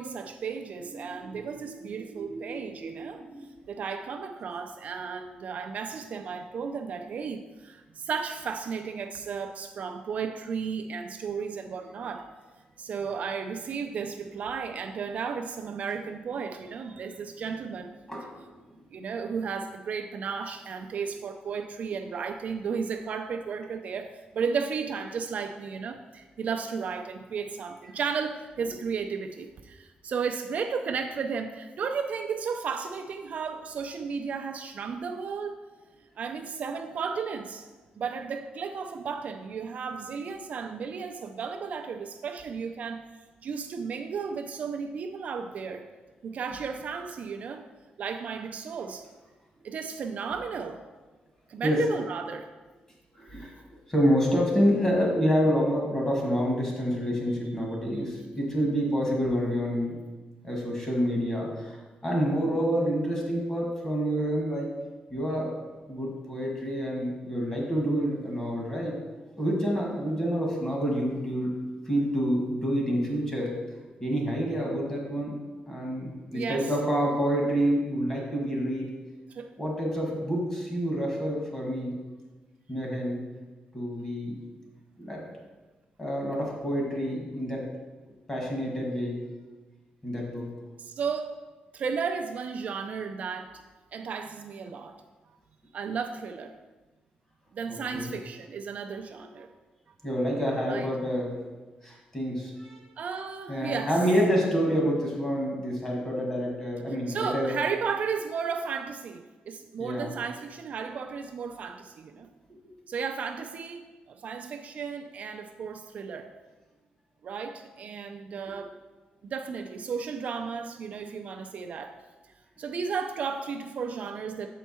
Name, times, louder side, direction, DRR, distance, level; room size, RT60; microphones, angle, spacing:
voice 1, 0.0-3.2 3.7-12.3 12.8-17.9 18.9-35.6 36.2-37.7 38.0-43.0 43.4-45.9 46.2-47.6 48.0-49.0 49.6-50.8 51.5-52.5 76.3-76.7 79.3-79.5 90.8-91.3 91.7-93.5 93.9-95.0 95.7-96.5 97.5-99.5 100.6-100.9 103.0-103.9 107.1-112.3 112.9-116.3 117.2-118.7 119.2-121.9 122.6-124.5, right 6 dB, 50° right, 5 dB, 0.4 m, -34 dB
voice 2, 1.7-3.5 18.1-18.3 51.6-51.8 53.2-53.5 53.9-60.0 60.4-64.7 65.1-65.5 65.9-68.9 69.4-71.5 71.8-73.5 74.0-75.3 75.7-78.9 79.6-81.9 82.7-83.2 83.7-84.3 85.0-85.2 86.0-87.7 88.3-89.2 90.0-90.5 97.7-98.1 100.0-101.3 101.8-102.8 103.5-107.6 109.8-110.1, equal, 20° left, -1 dB, 1.6 m, -28 dB
7.0 x 4.5 x 4.2 m, 1.2 s
wide cardioid pair, 160°, 3 cm